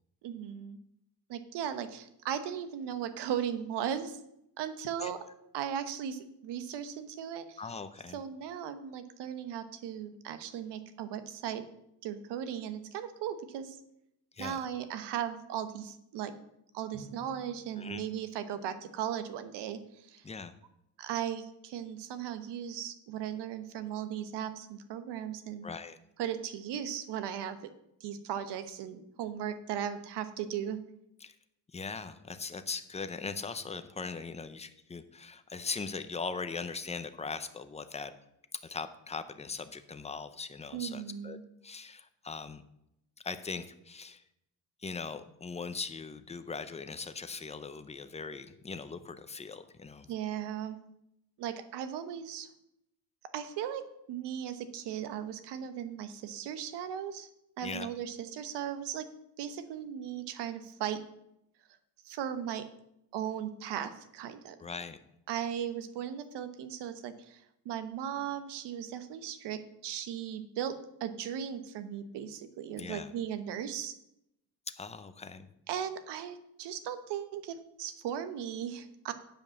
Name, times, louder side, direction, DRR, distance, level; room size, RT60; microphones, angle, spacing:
voice 1, 0.2-0.8 1.3-4.2 4.6-5.2 5.5-7.6 8.1-11.6 12.0-13.8 14.4-16.3 16.7-20.2 21.0-25.7 26.2-27.6 28.0-30.8 40.7-41.4 50.1-50.8 51.4-52.5 53.3-57.3 57.6-59.1 59.4-61.0 62.0-62.6 63.1-64.6 65.3-70.7 71.0-74.0 75.7-79.1, right 9 dB, 70° right, 11 dB, 1.2 m, -37 dB
voice 2, 7.6-8.2 14.3-14.6 17.8-18.0 20.2-20.5 25.6-26.0 31.2-31.3 31.7-38.1 38.6-41.4 41.6-42.6 43.2-44.2 44.8-50.1 57.6-57.9 64.6-65.0 72.8-73.1 74.7-75.5, left 4 dB, 15° left, 11 dB, 0.6 m, -40 dB
Drum, 16.9-19.6, right 3 dB, 55° right, 3.7 m, -55 dB
9.3 x 5.3 x 7.2 m, 0.80 s
cardioid pair, 125°, 43 cm